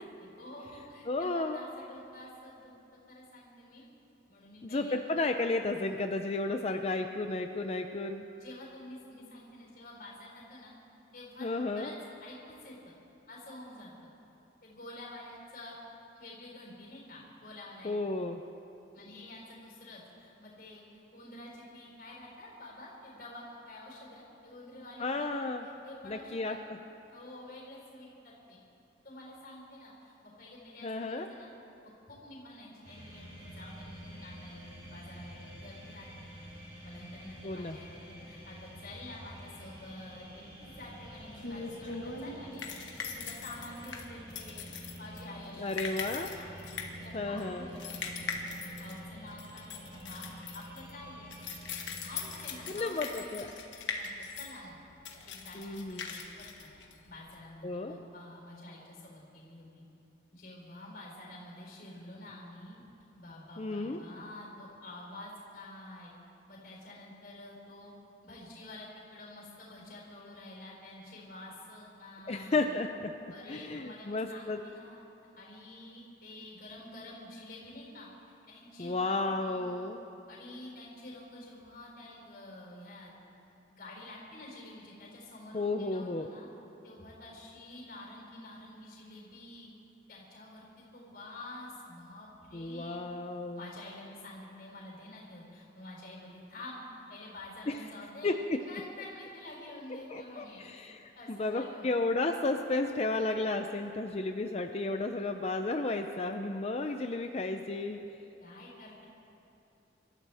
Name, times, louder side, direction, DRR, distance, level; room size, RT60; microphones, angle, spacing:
voice 1, 0.0-2.7 3.1-3.8 4.3-4.9 8.3-10.8 11.1-11.5 11.7-11.9 12.2-12.9 13.3-14.1 14.6-15.8 16.1-17.9 18.9-20.8 21.1-25.3 25.6-26.6 27.1-28.6 29.0-31.5 31.8-36.1 36.8-44.7 45.0-46.5 47.0-48.3 48.6-51.3 51.9-54.1 54.3-54.8 55.1-56.7 57.0-59.8 60.3-62.8 63.2-66.1 66.5-67.9 68.2-72.7 73.3-75.0 75.4-78.1 78.5-79.9 80.3-83.1 83.8-86.5 86.8-89.7 90.1-90.7 90.9-93.0 93.5-96.8 97.1-98.3 98.6-100.6 101.2-101.9 108.4-109.1, left 1 dB, 50° left, -3 dB, 4.2 m, -48 dB
voice 2, 1.1-1.6 4.6-8.2 11.4-11.9 17.8-18.4 25.0-25.7 26.0-26.8 30.8-31.3 37.4-37.8 45.6-46.3 47.1-47.7 52.7-53.5 55.5-56.1 57.6-57.9 63.6-64.0 72.3-73.1 73.5-74.6 78.8-80.0 85.5-86.3 92.5-93.6 97.7-97.8 98.2-98.6 100.1-108.0, left 2 dB, 35° left, 6 dB, 0.5 m, -33 dB
sound 1, 32.8-52.8, equal, 35° right, 3.3 m, -48 dB
sound 2, 40.7-57.4, left 5 dB, 85° left, 1.5 m, -41 dB
26.5 x 13.0 x 3.5 m, 2.9 s
head